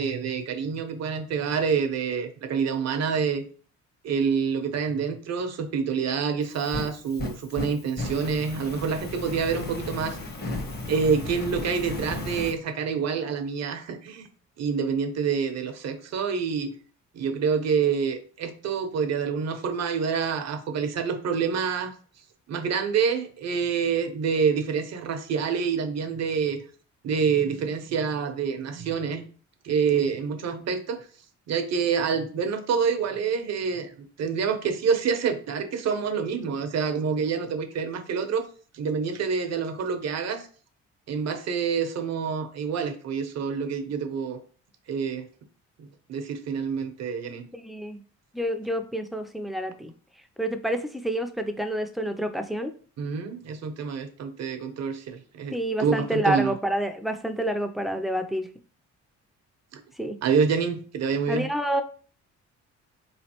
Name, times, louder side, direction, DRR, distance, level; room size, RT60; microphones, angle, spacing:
voice 1, 0.0-3.4 4.0-10.2 10.9-14.3 14.6-16.7 17.1-21.9 22.5-26.6 27.0-29.2 29.6-31.1 31.5-38.5 38.7-40.5 41.1-44.4 44.9-45.3 45.8-47.5 53.0-56.5 59.7-59.8 60.2-61.5, right 6 dB, 60° right, 9 dB, 0.7 m, -27 dB
Fire, 6.4-12.5, left 2 dB, 35° left, 0.9 m, -35 dB
voice 2, 47.5-48.0 48.3-49.9 50.4-52.7 55.5-58.5 60.0-60.2 61.3-61.8, right 1 dB, ahead, 7 dB, 0.4 m, -28 dB
3.9 x 3.1 x 2.9 m, 0.41 s
cardioid pair, 90°, 30 cm